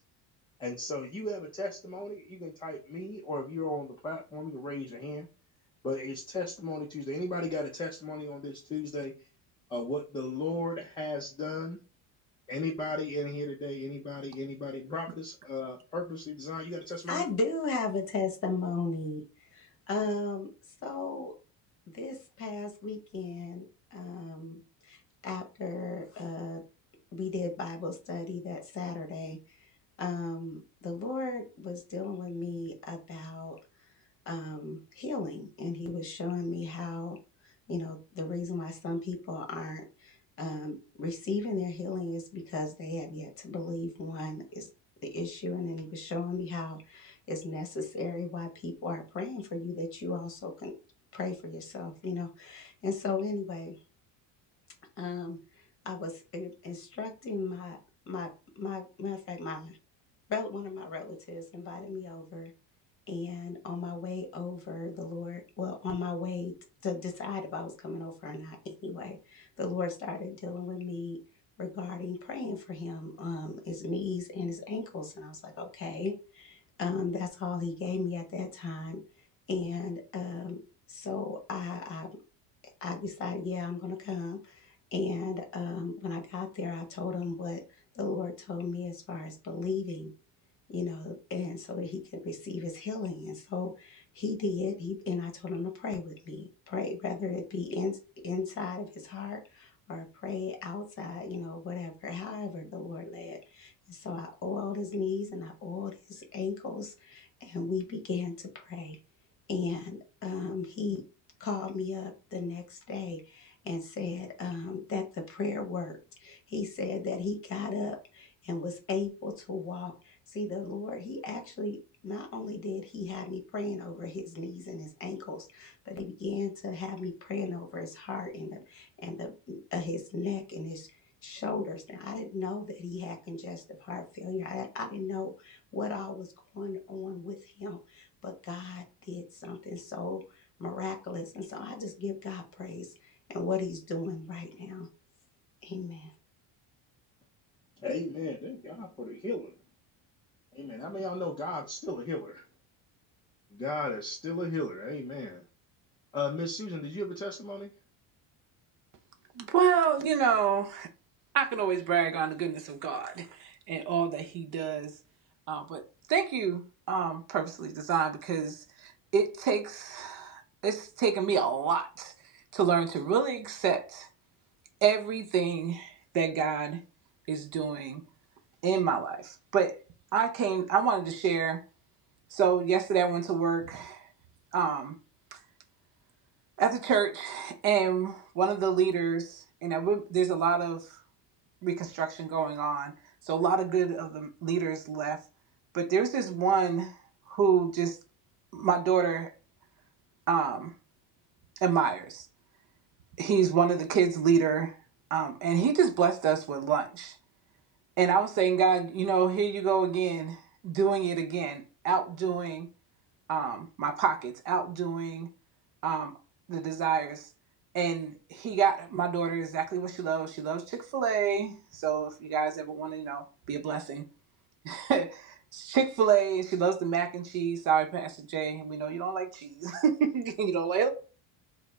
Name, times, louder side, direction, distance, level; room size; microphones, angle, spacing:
voice 1, 0.6-5.3 5.8-9.1 9.7-11.8 12.5-17.2 147.8-149.5 150.5-152.5 153.5-155.4 156.1-157.7, left 2 dB, 15° left, 0.4 m, -35 dB
voice 2, 17.1-19.2 19.5-20.5 20.8-21.3 21.9-23.6 23.9-26.6 27.1-29.4 30.0-33.6 34.3-37.2 37.4-44.7 45.0-50.7 51.1-53.8 55.0-55.4 55.8-57.8 58.1-58.3 58.6-59.8 60.3-62.5 63.1-66.5 66.8-71.2 71.6-79.0 79.5-80.6 80.9-82.1 82.8-87.6 87.9-90.1 90.7-98.0 98.2-109.0 109.5-111.0 111.4-121.8 122.0-130.9 131.2-144.9 145.6-146.1, left 4 dB, 35° left, 0.9 m, -36 dB
voice 3, 159.4-160.9 161.3-164.9 165.5-172.1 172.5-174.1 174.8-176.8 177.3-178.0 178.6-179.8 180.1-181.6 182.3-184.0 184.5-185.0 185.3-185.4 186.6-190.9 191.6-192.9 193.2-195.2 195.7-196.9 197.3-198.0 198.5-199.3 200.3-200.7 201.6-202.3 203.2-204.8 205.1-207.2 208.0-212.7 213.3-215.3 215.8-216.1 216.5-217.3 217.7-224.0 224.6-230.9, right 7 dB, 55° right, 0.7 m, -28 dB
5.0 x 2.1 x 3.3 m
cardioid pair, 170°, 39 cm